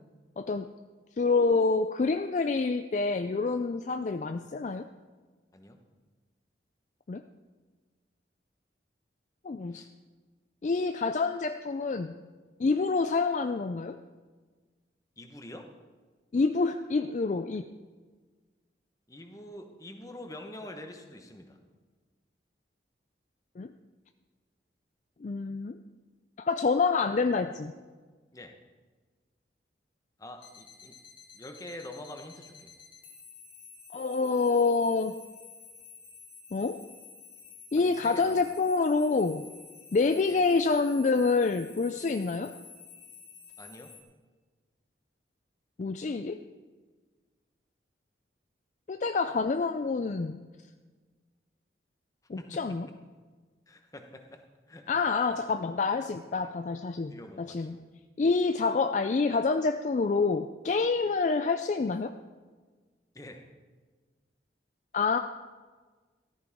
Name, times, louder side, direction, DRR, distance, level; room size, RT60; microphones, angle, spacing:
voice 1, 0.4-0.7 1.2-4.8 7.1-7.2 9.4-9.9 10.6-12.2 12.6-14.0 16.3-17.7 23.6-23.7 25.2-25.8 26.4-27.7 33.9-35.1 36.5-36.8 37.7-39.4 39.9-42.5 45.8-46.4 48.9-50.4 52.3-52.9 54.9-57.8 58.2-62.1 64.9-65.2, left 4 dB, 40° left, 8 dB, 0.3 m, -27 dB
voice 2, 15.2-15.7 19.1-21.6 28.3-28.5 30.2-31.0 31.3-32.7 37.8-38.4 40.3-40.4 43.6-43.9 52.4-52.9 53.7-54.9 57.1-57.9 61.0-61.2 63.1-63.5, left 1 dB, 20° left, 5 dB, 1.0 m, -46 dB
sound 1, 30.4-44.0, left 6 dB, 80° left, 2.8 m, -51 dB
14.0 x 13.5 x 3.6 m, 1.4 s
head